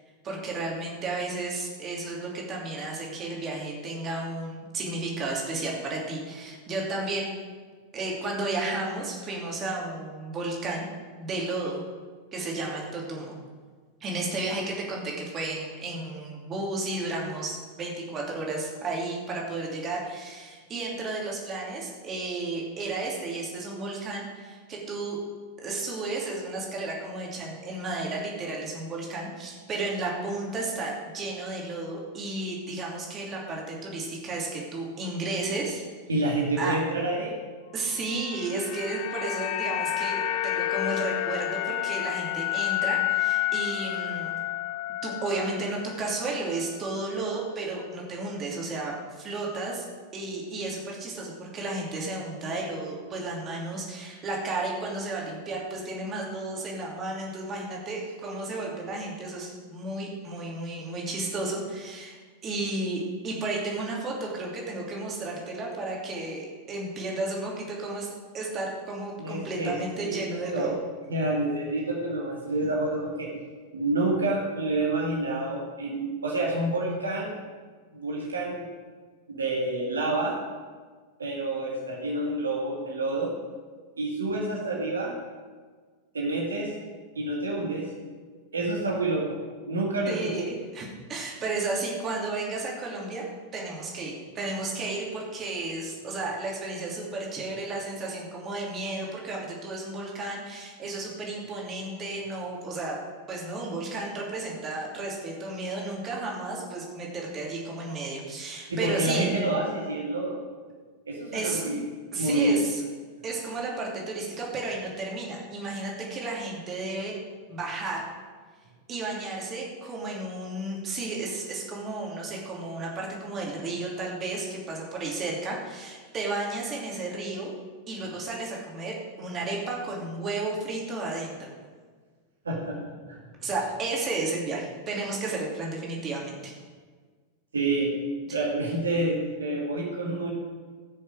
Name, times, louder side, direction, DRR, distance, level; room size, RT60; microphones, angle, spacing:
voice 1, 0.2-7.3 7.9-10.9 11.2-11.8 12.3-13.4 14.0-25.2 25.6-35.8 36.6-36.8 37.7-44.3 45.0-49.9 50.1-68.1 68.3-70.8 90.1-93.3 93.5-103.0 103.3-109.3 111.3-111.6 112.1-112.8 113.2-117.1 117.5-118.0 118.9-127.5 127.9-131.5 133.4-136.5, right 2 dB, 25° right, -2 dB, 2.7 m, -33 dB
voice 2, 36.1-37.4 69.2-69.7 70.0-70.2 70.5-70.7 71.1-73.3 73.7-77.3 77.9-78.7 79.3-80.4 81.2-83.3 84.0-85.1 86.1-86.7 87.2-87.9 88.5-89.4 89.7-90.4 108.7-110.4 111.1-111.8 112.2-112.6 132.5-133.2 137.5-137.9 138.2-140.3, right 2 dB, 75° right, -2 dB, 1.8 m, -28 dB
sound 1, 38.1-46.4 46.7-46.8, left 15 dB, 45° left, 0.4 m, -30 dB
16.5 x 6.5 x 5.1 m, 1.5 s
figure-of-eight pair, 90°, 0 cm